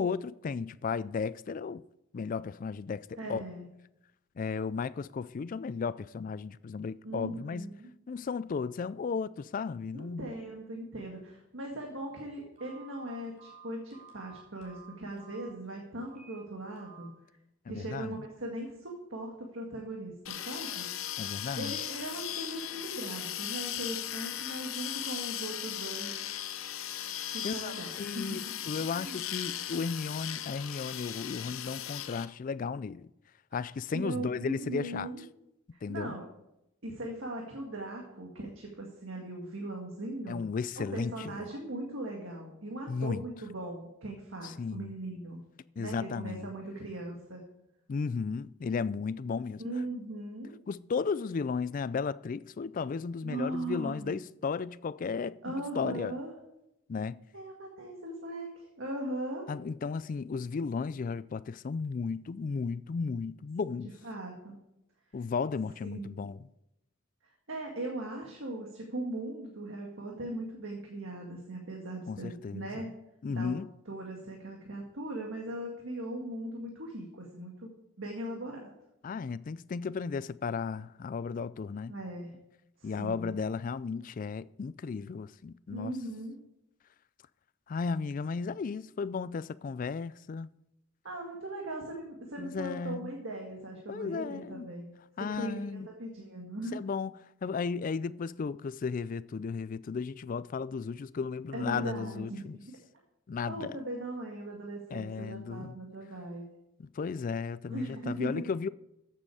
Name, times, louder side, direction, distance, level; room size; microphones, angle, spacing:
voice 1, 0.0-1.8 2.1-3.4 4.4-7.7 8.1-10.3 17.7-18.2 21.2-21.8 27.4-33.1 33.5-35.1 35.8-36.1 40.3-41.5 42.9-43.3 44.4-44.9 45.8-46.5 47.9-49.6 50.7-56.1 56.9-57.2 59.5-63.9 65.1-66.5 72.1-72.7 73.2-73.7 79.0-81.9 82.8-85.9 87.7-90.5 92.4-93.1 93.9-94.7 95.2-95.9 96.7-97.1 97.4-102.6 103.3-103.8 104.9-105.8 106.8-108.7, left 5 dB, 40° left, 0.3 m, -34 dB
voice 2, 3.2-3.6 7.0-7.9 9.9-17.1 17.7-20.9 21.6-26.1 27.3-28.5 28.9-29.3 34.0-35.2 35.7-36.2 36.8-40.5 40.8-45.4 45.8-47.4 49.6-50.5 53.2-54.1 55.4-56.3 57.3-59.5 64.0-64.6 65.8-66.2 67.2-72.9 73.3-73.6 73.9-77.7 78.0-78.7 81.9-82.4 82.8-83.4 85.7-86.4 91.0-94.9 95.2-96.8 101.5-102.8 103.5-106.5 107.7-108.5, right 1 dB, 65° right, 1.8 m, -39 dB
Telephone, 12.6-15.5 16.0-16.4 16.8-17.1, right 5 dB, 35° right, 3.6 m, -52 dB
sound 1, 20.3-32.3, left 11 dB, 70° left, 0.7 m, -38 dB
14.0 x 7.7 x 4.8 m
head